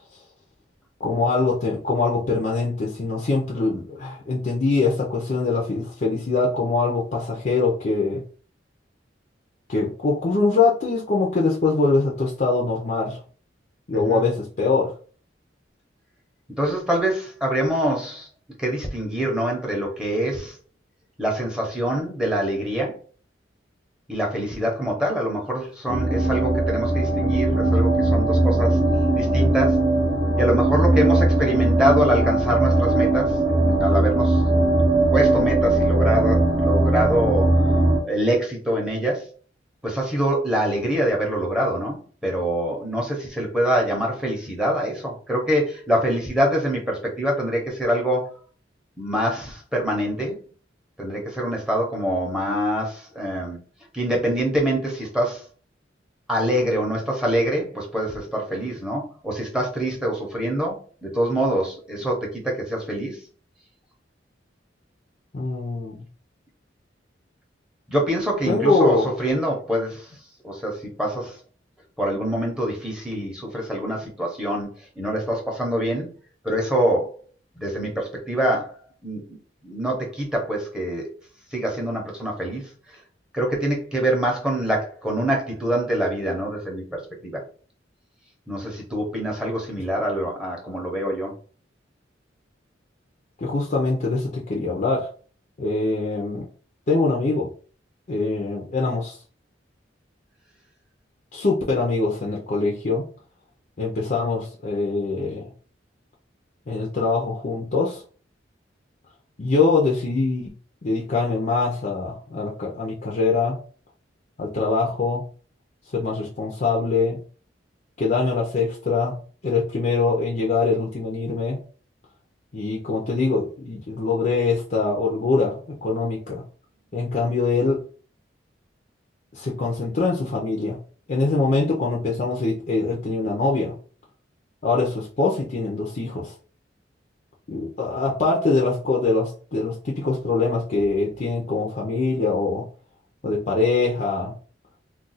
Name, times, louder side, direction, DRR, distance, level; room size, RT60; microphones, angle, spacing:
voice 1, 1.0-8.2 9.7-13.2 13.9-14.9 65.3-66.1 68.5-69.1 93.4-95.1 95.6-96.5 96.9-97.5 98.1-99.2 101.3-103.1 103.8-105.5 106.7-108.0 109.4-110.5 110.8-113.6 114.4-115.3 115.9-117.2 118.0-119.2 119.4-121.6 122.5-126.4 126.9-127.8 129.3-130.8 131.1-133.8 134.6-136.3 137.5-142.7 143.2-144.3, left 3 dB, 45° left, -3 dB, 0.5 m, -23 dB
voice 2, 13.9-14.3 16.6-18.3 18.6-20.5 21.2-22.9 24.1-28.8 29.1-29.8 30.4-34.4 35.1-37.6 38.0-39.2 39.8-48.3 49.0-50.4 51.0-53.6 53.9-55.4 56.3-63.2 67.9-70.1 70.4-71.3 72.0-74.7 75.0-76.1 76.4-77.1 77.6-78.7 79.0-79.2 79.6-81.1 81.5-82.6 83.3-87.4 88.5-91.3, right 1 dB, 5° right, -1 dB, 0.7 m, -25 dB
sound 1, 25.9-38.0, right 2 dB, 35° right, 0.5 m, -19 dB
2.4 x 2.2 x 3.9 m, 0.41 s
head